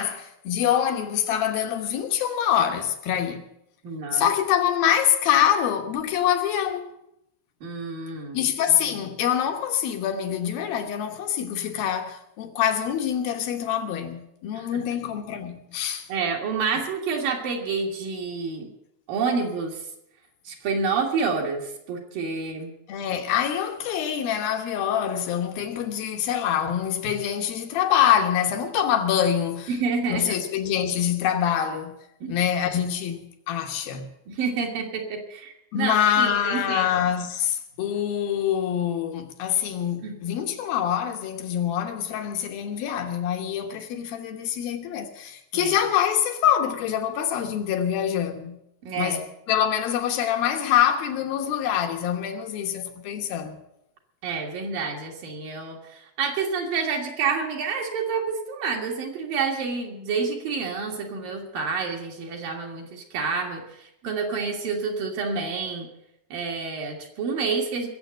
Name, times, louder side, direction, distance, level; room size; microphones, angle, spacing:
voice 1, 0.0-3.5 4.1-6.9 8.3-16.1 22.9-29.7 30.1-32.0 32.3-33.2 33.5-34.1 35.7-48.6 49.0-53.6, left 9 dB, 70° left, 2.8 m, -25 dB
voice 2, 3.8-4.2 7.6-8.4 14.5-14.8 16.1-18.7 19.1-19.8 20.5-22.7 29.7-30.4 32.2-32.4 34.3-36.9 40.0-40.2 45.5-45.7 48.8-49.2 54.2-65.9 66.3-67.9, right 5 dB, 60° right, 3.2 m, -28 dB
21.5 x 7.7 x 7.7 m
omnidirectional pair, 4.8 m